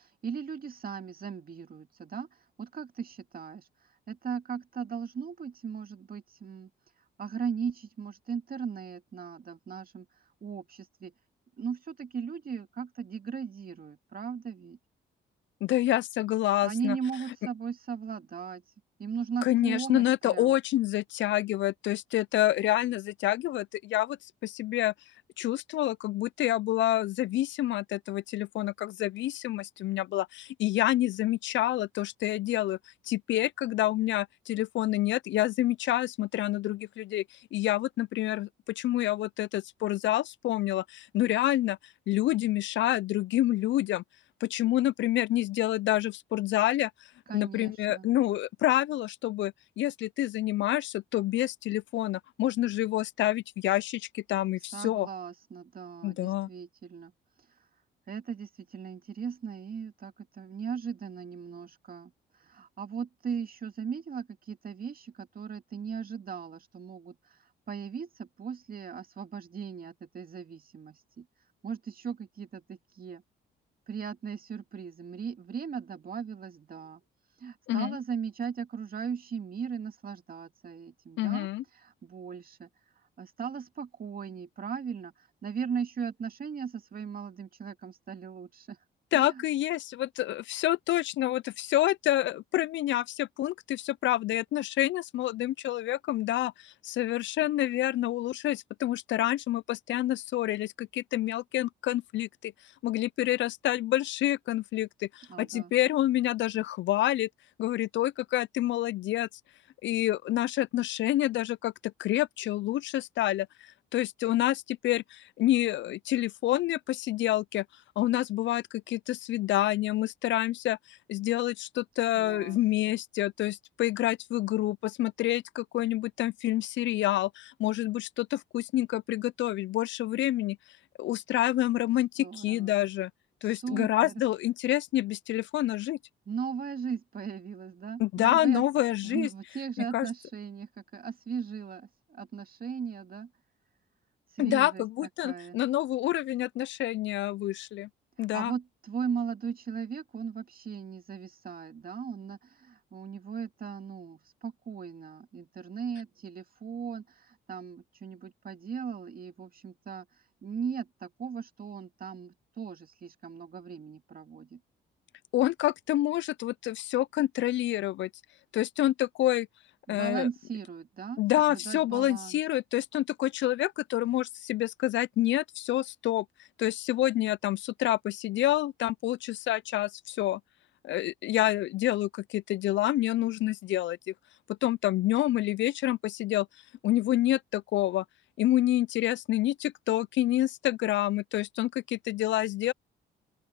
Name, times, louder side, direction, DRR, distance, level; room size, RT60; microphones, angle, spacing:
voice 1, 0.0-2.3 2.6-3.7 4.1-6.7 7.2-10.1 10.4-11.1 11.6-14.8 16.6-18.6 19.0-20.6 47.3-48.1 54.7-57.1 58.1-62.1 62.4-67.4 67.7-71.3 71.6-73.2 73.9-77.0 77.4-81.5 81.8-82.7 83.2-88.8 89.1-89.4 105.3-105.7 122.2-122.6 132.2-132.7 133.4-134.2 136.3-138.6 139.0-143.3 144.3-144.8 145.2-145.6 148.2-160.1 160.4-164.6 169.9-172.4, right 7 dB, 45° right, 2.3 m, -37 dB
voice 2, 15.6-17.0 19.4-24.2 24.4-24.9 25.4-32.8 33.1-37.2 37.5-38.5 38.8-41.8 42.1-44.0 44.4-46.9 47.3-55.1 56.0-56.5 77.7-78.0 81.2-81.6 89.1-102.5 102.8-107.3 107.6-109.3 109.8-113.5 113.9-117.7 118.0-130.6 131.0-133.1 133.4-136.0 138.0-139.3 139.8-140.1 144.4-147.9 148.2-148.5 165.3-168.1 168.5-169.5 169.9-170.3 171.2-176.3 176.6-180.4 180.8-184.1 184.5-186.5 186.8-188.0 188.4-192.7, left 14 dB, 70° left, 0.5 m, -28 dB
open air
cardioid pair, 90°, 20 cm